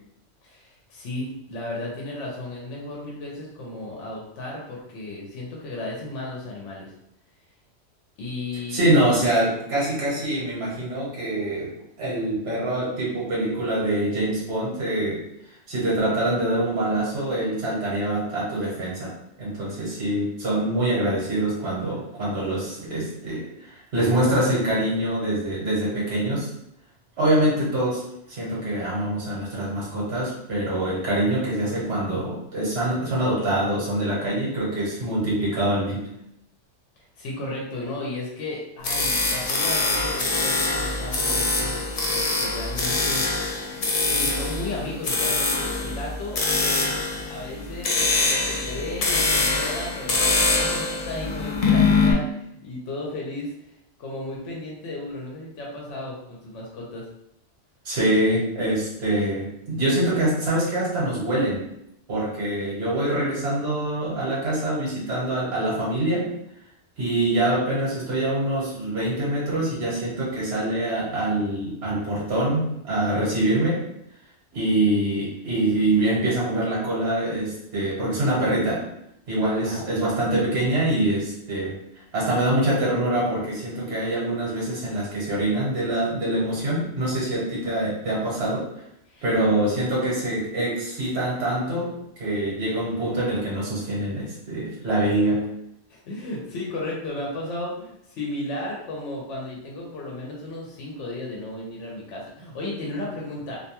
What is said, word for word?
Sí, la verdad tiene razón, es mejor mil veces como adoptar porque siento que agradecen más los animales. Sí, no, o Y sea, casi casi me imagino que el perro tipo película de James Bond, eh, si te trataran de dar un balazo, él saltaría a, a tu defensa. Entonces sí, son muy agradecidos cuando, cuando los, este, les muestras el cariño desde, desde pequeños. Obviamente todos siento que amamos a nuestras mascotas, pero el cariño que se hace cuando son, son adoptados, son de la calle, creo que es multiplicado al mil. sí, correcto, ¿no? Y es que, ay, la forma de ser de los perros es tan divertido porque realmente eh, son muy amigos, la verdad. El gato, pues a veces como que te ve y te ignora, pero el perro siempre está ahí muy picardía y todo feliz, como muy pendiente de uno. No sé si te ha pasado con tus mascotas. Sí, este, yo siento que, hasta- ¿sabes qué? Hasta nos huelen, porque yo voy regresando a la casa visitando a, a la familia y ya apenas estoy a unos veinte metros y ya siento que sale a- al, al portón a recibirme y, y, y ya empieza a mover la cola, este, porque es una perrita, igual es, es bastante pequeña y este, hasta me da mucha ternura porque siento que hay algunas veces en las que se orinan de la, de la emoción, no sé si a ti te ha, te ha pasado, pero siento que se excitan tanto que llega un punto en el que no sostienen este, la vida. Sí, correcto, me ha pasado similar como cuando yo tengo por lo menos unos cinco días de no venir a mi casa. Oye, tiene una pregunta.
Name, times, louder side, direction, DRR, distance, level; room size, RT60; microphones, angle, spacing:
voice 1, 0.4-6.9 8.2-9.0 37.2-41.8 42.1-43.2 44.1-47.0 47.3-53.5 54.0-57.1 79.4-79.8 89.1-89.2 95.9-103.6, left 2 dB, 75° left, -3 dB, 1.0 m, -34 dB
voice 2, 8.7-15.3 15.7-26.5 27.2-36.1 57.8-61.7 62.1-66.4 67.0-73.9 74.5-78.9 79.3-81.8 82.1-88.7 89.2-95.5, right 1 dB, 65° right, -7 dB, 1.1 m, -24 dB
sound 1, 38.8-52.1, left 3 dB, 60° left, 0.4 m, -24 dB
2.6 x 2.2 x 2.9 m, 0.77 s
omnidirectional pair, 1.2 m